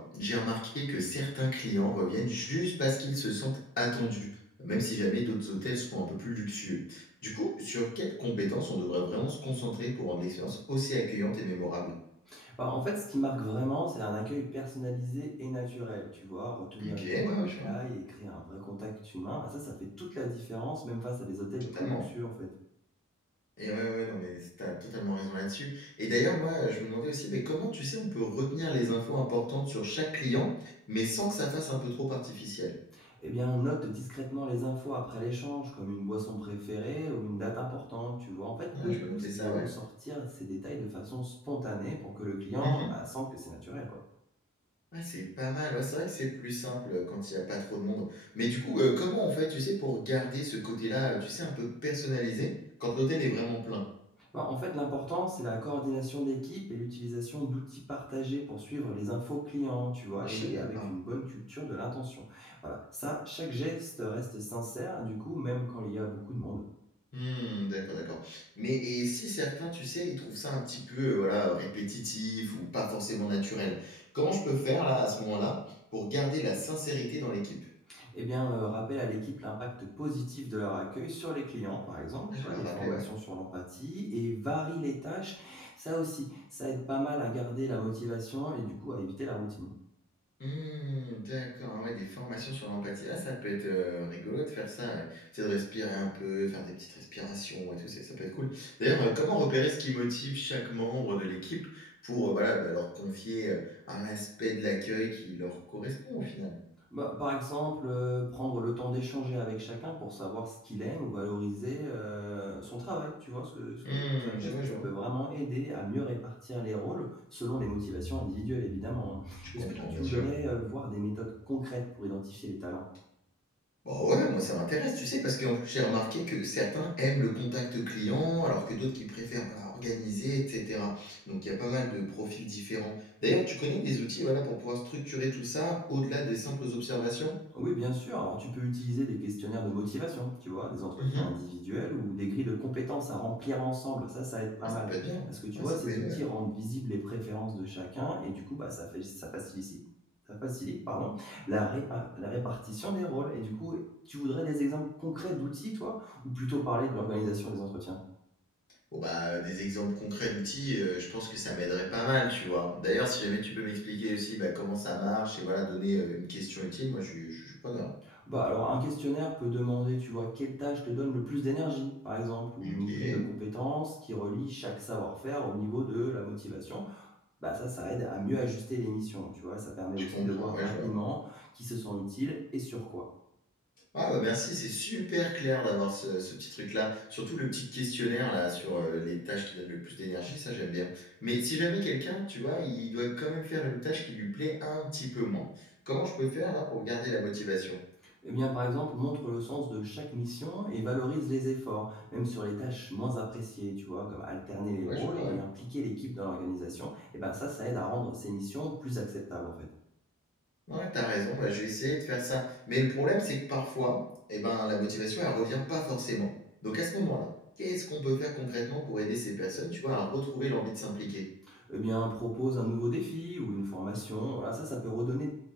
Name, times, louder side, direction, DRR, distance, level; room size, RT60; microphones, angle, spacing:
voice 1, 0.0-4.3 4.6-11.9 16.8-17.8 21.6-22.0 23.6-30.5 30.9-32.8 38.7-39.7 42.6-42.9 44.9-52.5 52.8-53.8 60.2-60.8 67.1-75.6 75.9-77.6 82.3-83.0 90.4-106.6 113.8-114.9 119.6-120.2 123.8-137.4 141.0-141.3 144.9-145.3 145.6-146.2 158.9-167.9 172.6-173.2 180.1-180.9 183.9-197.8 204.8-205.4 210.7-214.0 214.3-216.3 216.6-217.3 217.6-221.3, equal, 40° left, -4 dB, 0.8 m, -33 dB
voice 2, 12.3-17.1 17.4-22.5 33.2-39.7 40.0-44.0 54.3-66.6 77.9-89.7 106.9-122.8 137.5-144.9 145.3-149.8 150.3-158.0 168.1-177.1 177.4-183.1 198.2-209.7 221.5-225.3, equal, ahead, -8 dB, 0.5 m, -35 dB
sound 1, 117.5-122.1, equal, 75° left, 0.8 m, -44 dB
2.6 x 2.3 x 2.3 m, 0.75 s
head